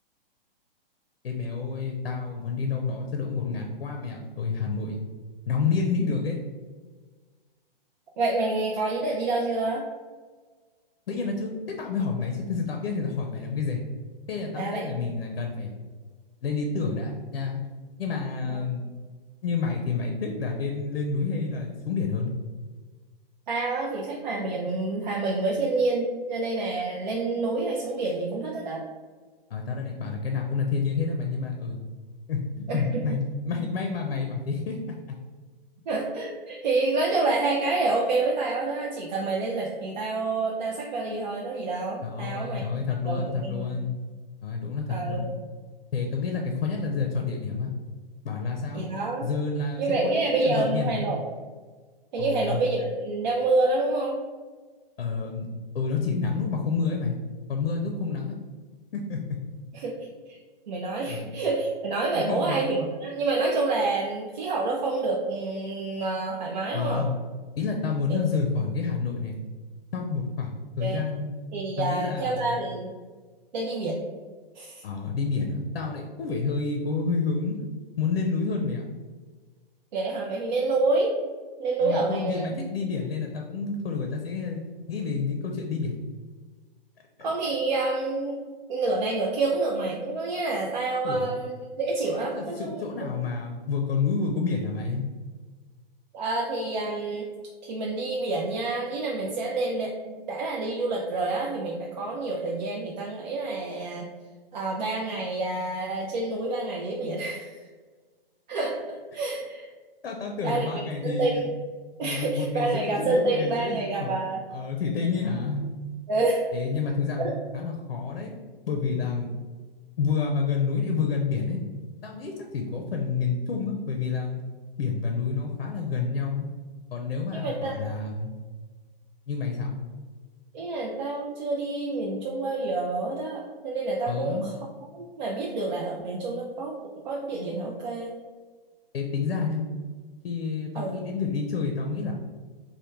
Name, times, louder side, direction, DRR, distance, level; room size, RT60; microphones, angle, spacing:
voice 1, 1.2-5.0 5.5-6.4 11.1-13.8 14.3-15.7 16.4-17.6 18.0-18.8 19.4-22.3 29.5-31.8 32.3-33.2 33.5-34.8 42.0-44.0 44.4-45.3 45.9-47.7 48.2-48.9 49.2-51.1 52.2-52.6 55.0-55.5 55.7-57.1 57.5-58.4 58.9-59.4 61.1-61.3 62.1-62.6 66.7-67.1 67.6-69.4 69.9-70.5 70.8-71.3 71.8-72.6 74.8-77.6 78.0-78.8 81.8-84.6 84.9-86.0 87.2-87.3 91.0-91.3 92.3-95.1 110.0-111.5 112.0-114.2 114.5-115.7 116.5-118.3 118.7-119.3 120.0-121.6 122.0-124.4 124.8-126.5 126.9-128.3 129.3-129.8 134.1-134.4 138.9-139.6 140.2-142.1, left 5 dB, 75° left, 2 dB, 0.5 m, -29 dB
voice 2, 8.2-9.8 14.6-14.9 18.5-18.6 23.5-28.8 32.7-33.0 35.9-42.8 43.0-43.9 44.9-45.3 48.7-49.3 49.8-51.2 52.1-54.2 59.7-59.9 60.3-60.4 60.7-67.0 68.1-68.3 70.8-71.0 71.5-72.9 73.5-74.0 74.5-74.8 79.9-81.1 81.6-82.5 87.2-88.4 88.7-92.9 96.1-97.3 97.6-104.1 104.5-107.6 108.5-109.7 110.4-110.7 111.0-111.4 112.0-114.4 116.1-116.4 117.2-117.3 127.3-127.8 130.5-134.5 134.9-136.8 137.0-138.1 140.7-141.0, right 3 dB, 50° right, -2 dB, 0.5 m, -28 dB
2.9 x 2.2 x 3.3 m, 1.4 s
hypercardioid pair, 130°, 30 cm